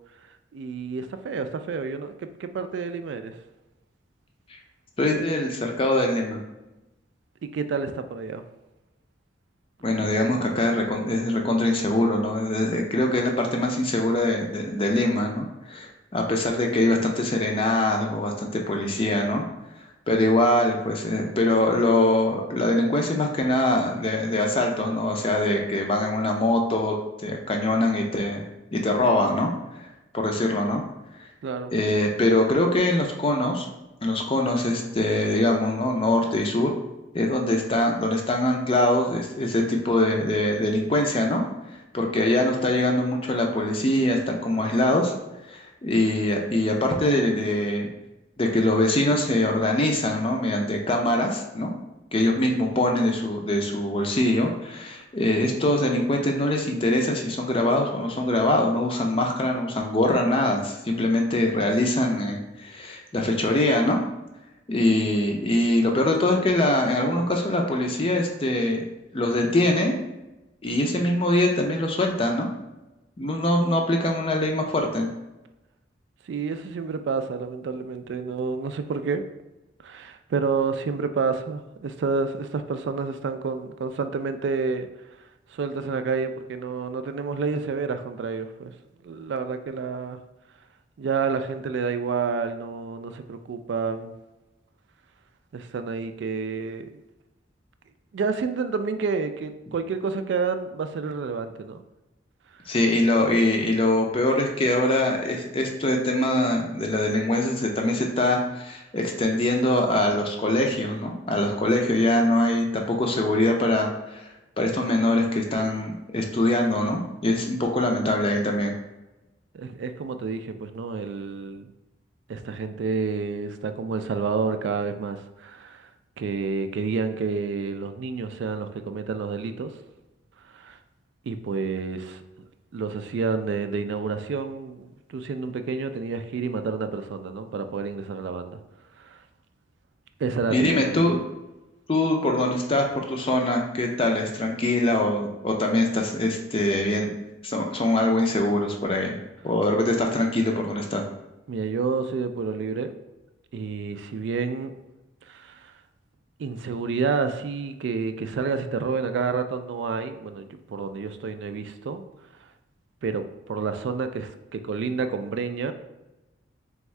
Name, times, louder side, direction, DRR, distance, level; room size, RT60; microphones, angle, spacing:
voice 1, 0.5-2.1 2.4-3.4 7.4-8.4 31.4-31.7 76.3-79.2 79.8-84.9 85.5-88.7 89.0-90.2 91.0-94.1 95.5-97.0 98.1-101.8 119.5-121.7 122.3-125.9 126.2-129.7 130.5-130.8 131.3-132.2 132.7-138.6 139.0-139.2 140.2-141.0 151.5-152.9 153.5-154.8 155.3-155.7 156.4-162.1 163.0-165.7, right 5 dB, 75° right, 9 dB, 0.3 m, -29 dB
voice 2, 5.0-6.4 9.8-19.4 20.1-27.0 27.2-28.5 28.7-29.5 29.8-29.9 30.1-30.8 31.2-31.3 31.7-33.7 34.0-36.7 37.1-45.1 45.5-47.9 48.4-51.7 52.1-64.0 64.7-70.0 70.6-72.5 73.2-75.1 102.7-114.2 114.6-118.7 140.5-141.2 141.9-147.1 147.4-149.2 149.4-151.0, left 1 dB, 30° left, 2 dB, 0.5 m, -23 dB
3.5 x 3.5 x 3.2 m, 1.0 s
head